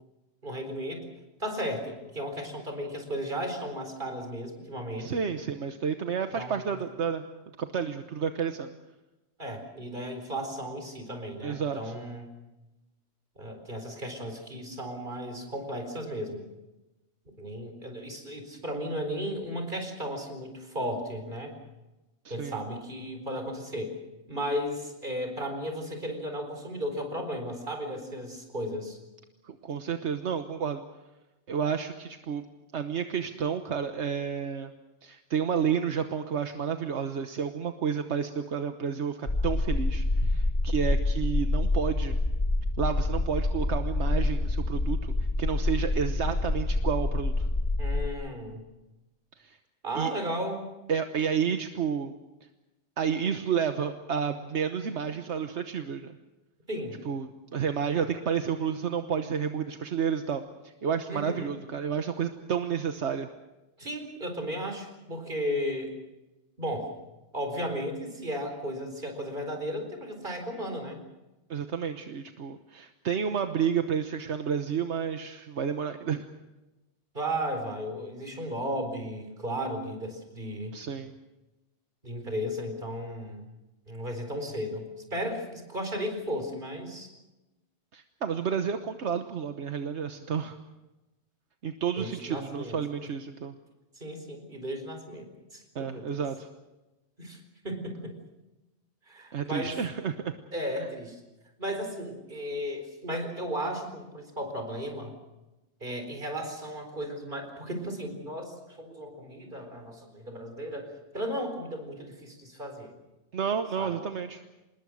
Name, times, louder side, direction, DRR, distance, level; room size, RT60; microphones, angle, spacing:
voice 1, 0.4-1.0 1.4-5.2 6.3-6.8 9.4-12.3 13.4-16.4 17.4-21.5 22.3-24.0 24.3-29.0 47.8-48.6 49.8-50.7 56.7-57.0 61.1-61.5 63.8-65.9 66.6-66.9 67.3-71.0 77.1-80.8 82.0-83.4 83.9-87.1 92.0-92.8 94.0-96.2 97.2-98.1 99.1-99.8 100.5-101.2 101.6-105.1 105.8-112.9 113.8-114.0, equal, 45° right, 5 dB, 4.6 m, -35 dB
voice 2, 5.0-7.2 7.6-8.7 11.4-11.9 22.2-22.6 29.4-30.8 31.5-32.4 32.7-34.7 35.0-42.2 42.8-47.5 49.4-49.6 49.9-50.1 50.9-52.1 53.0-56.2 57.0-63.3 71.5-76.3 80.7-81.1 87.9-90.5 91.6-93.5 95.7-96.5 99.3-100.3 100.8-100.9 113.3-114.4, right 7 dB, 75° right, 7 dB, 1.4 m, -31 dB
sound 1, 39.3-48.1, left 2 dB, 35° left, 1.5 m, -27 dB
26.5 x 20.5 x 6.4 m, 1.0 s
omnidirectional pair, 1.2 m